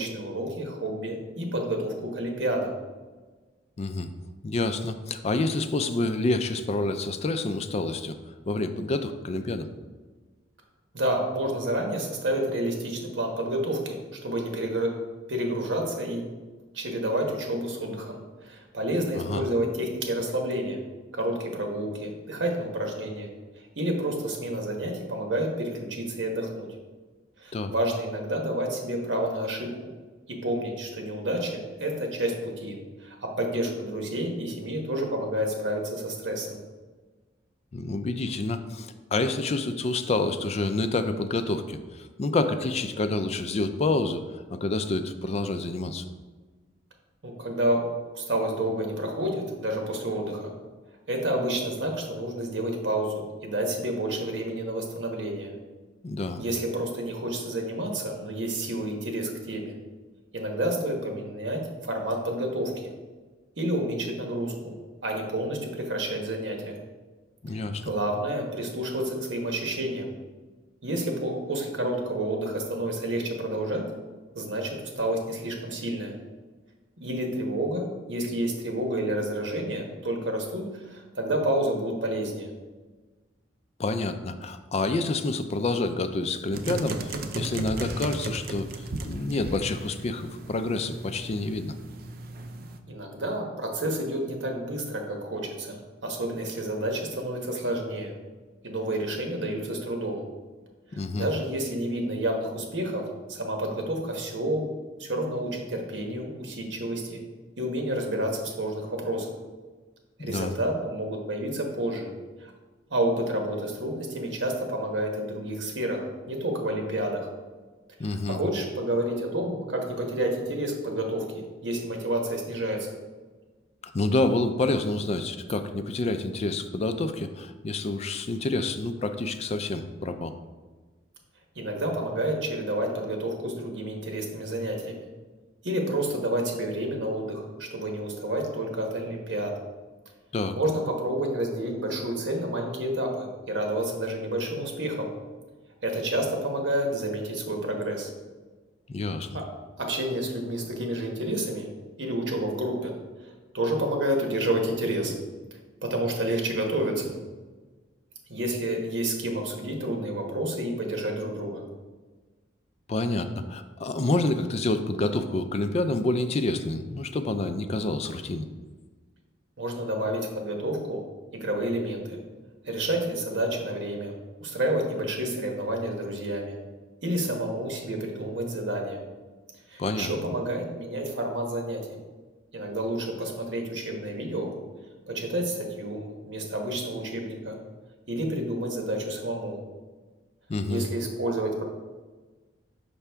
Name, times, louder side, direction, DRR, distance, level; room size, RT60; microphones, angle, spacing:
voice 1, 0.0-2.7 10.9-14.9 15.3-16.2 16.7-20.8 21.1-23.3 23.8-26.7 27.4-29.7 30.4-36.6 47.2-50.5 51.1-55.5 56.4-59.7 60.3-62.9 63.6-64.7 65.0-66.8 67.8-70.1 70.8-73.8 74.3-76.1 77.0-82.5 92.9-98.1 98.6-100.2 100.9-103.0 103.3-104.7 105.0-107.2 107.6-109.3 110.2-112.1 112.4-112.5 112.9-117.3 118.0-122.9 131.5-135.1 135.6-139.5 140.5-145.1 145.8-148.1 149.3-149.4 149.8-151.7 152.0-152.9 153.5-155.1 155.8-157.1 158.3-161.6 169.6-171.0 171.3-172.2 172.6-174.1 174.4-176.5 177.0-179.0 179.7-182.0 182.5-184.5 185.1-187.6 188.1-189.6 190.7-191.6, right 1 dB, 85° right, 2 dB, 1.2 m, -29 dB
voice 2, 3.8-4.1 4.4-8.2 8.5-9.7 19.2-19.4 27.5-27.7 37.7-46.0 56.0-56.4 67.4-67.8 83.8-88.7 89.0-91.8 100.9-101.3 110.2-110.5 118.0-118.4 123.8-130.3 140.3-140.6 148.9-149.3 162.9-168.5 179.8-180.1 190.5-190.8, left 2 dB, 35° left, 9 dB, 0.4 m, -28 dB
sound 1, 86.5-92.8, right 2 dB, 55° right, 0.5 m, -36 dB
5.9 x 5.6 x 3.4 m, 1.3 s
head